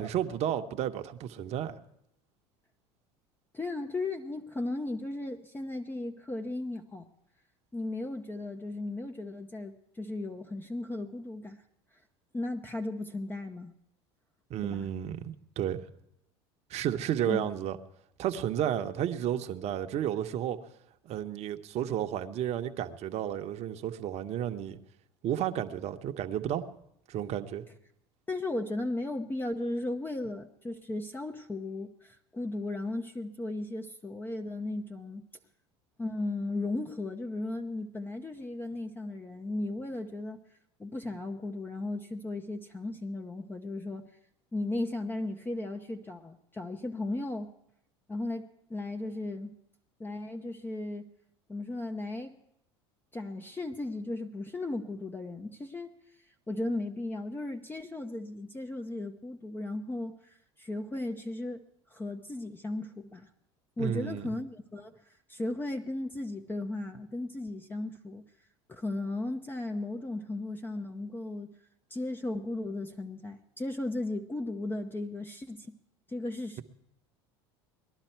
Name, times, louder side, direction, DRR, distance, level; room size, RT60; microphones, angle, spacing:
voice 1, 0.0-1.8 14.5-15.8 16.7-17.8 18.2-20.6 21.0-24.8 25.2-26.6 27.1-27.6 63.8-64.3, right 10 dB, 50° right, 7 dB, 1.0 m, -32 dB
voice 2, 3.5-7.1 7.7-11.6 12.3-13.7 14.6-14.9 17.3-17.5 28.3-35.2 36.0-40.4 40.8-44.0 44.5-47.5 48.1-49.5 50.0-51.0 51.5-52.4 53.1-55.9 56.5-61.6 61.9-63.3 63.8-68.2 68.7-71.5 71.9-75.8 76.1-76.6, left 2 dB, 15° left, 5 dB, 0.8 m, -36 dB
19.5 x 11.5 x 4.5 m, 0.77 s
hypercardioid pair, 85°, 14 cm